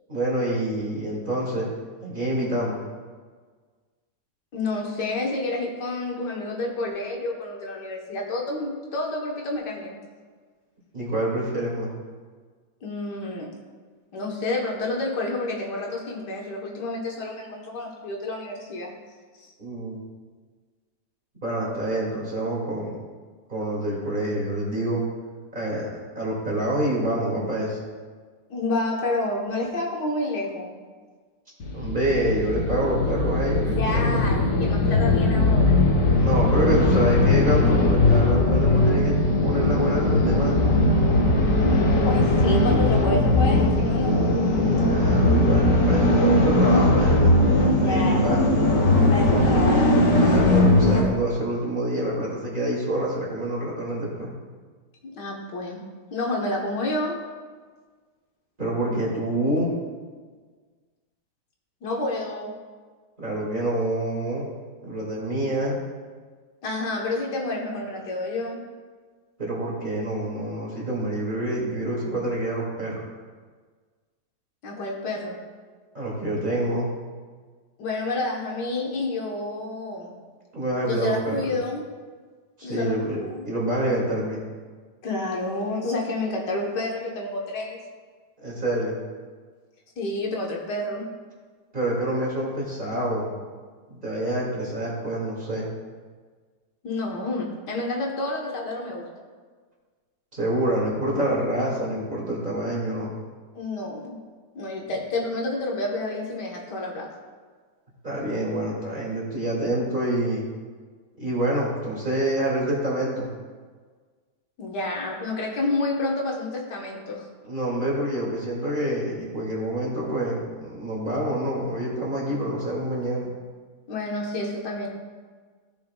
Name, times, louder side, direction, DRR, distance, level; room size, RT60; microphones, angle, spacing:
voice 1, 0.1-1.6 2.0-2.8 10.9-11.9 19.6-20.0 21.4-23.0 23.5-25.0 25.5-25.9 26.1-27.8 31.7-34.3 36.2-40.8 44.8-47.3 47.8-48.4 49.0-49.6 50.1-54.3 58.6-59.7 63.2-64.4 64.8-65.8 69.4-73.0 75.9-76.9 80.5-81.5 82.6-83.2 83.4-84.5 88.4-89.0 91.7-93.3 93.9-95.7 100.3-103.1 104.8-104.9 108.0-110.4 111.2-113.3 117.5-123.3, right 1 dB, 30° right, -5 dB, 2.4 m, -27 dB
voice 2, 4.5-10.0 12.8-13.5 14.1-18.9 19.4-19.5 28.5-30.7 33.7-35.8 42.0-44.2 47.7-48.2 49.1-50.0 55.0-55.8 56.1-57.2 61.8-62.5 66.6-68.6 74.6-75.4 77.8-80.1 80.8-81.8 82.6-83.4 85.0-87.8 90.0-91.1 96.8-99.1 103.5-104.2 104.6-107.2 114.6-117.3 123.9-124.9, left 2 dB, 90° left, -1 dB, 1.9 m, -29 dB
powering up, 31.6-51.1, left 2 dB, 55° left, 1.4 m, -19 dB
15.5 x 5.7 x 2.3 m, 1.5 s
omnidirectional pair, 1.8 m